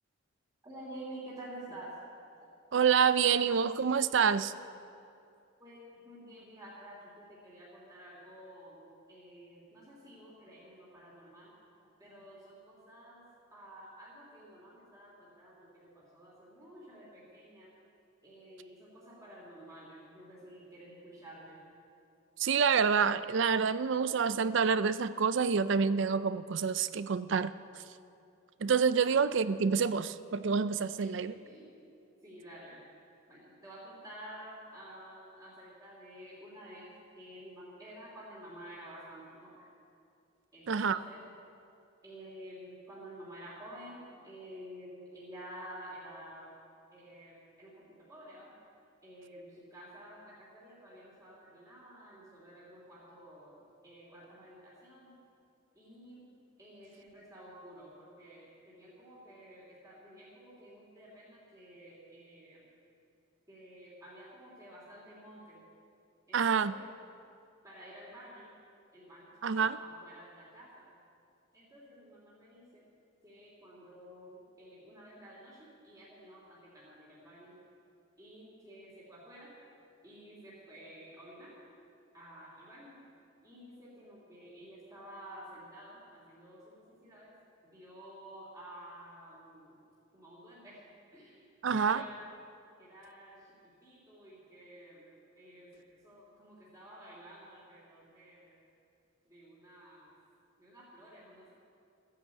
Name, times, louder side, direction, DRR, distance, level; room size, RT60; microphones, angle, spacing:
voice 1, 0.6-2.0 5.6-11.5 12.0-13.2 13.5-17.7 18.2-21.6 29.0-29.2 31.0-31.7 32.2-32.8 33.3-36.9 37.1-39.7 40.5-41.2 42.0-46.5 46.9-48.5 49.0-55.2 55.7-56.3 56.6-62.7 63.5-65.6 66.3-66.9 67.6-68.5 68.9-70.8 71.5-72.9 73.2-77.6 78.2-79.5 80.0-81.5 82.1-83.0 83.4-87.4 87.6-89.8 90.1-90.8 91.1-92.3 92.8-93.5 93.8-98.6 99.2-100.1 100.6-101.5, right 1 dB, 20° right, -7 dB, 2.9 m, -51 dB
voice 2, 2.7-4.5 22.4-27.5 28.6-31.3 40.7-41.0 66.3-66.7 69.4-69.8 91.6-92.0, right 6 dB, 60° right, 14 dB, 0.4 m, -27 dB
14.5 x 10.5 x 7.9 m, 2.6 s
head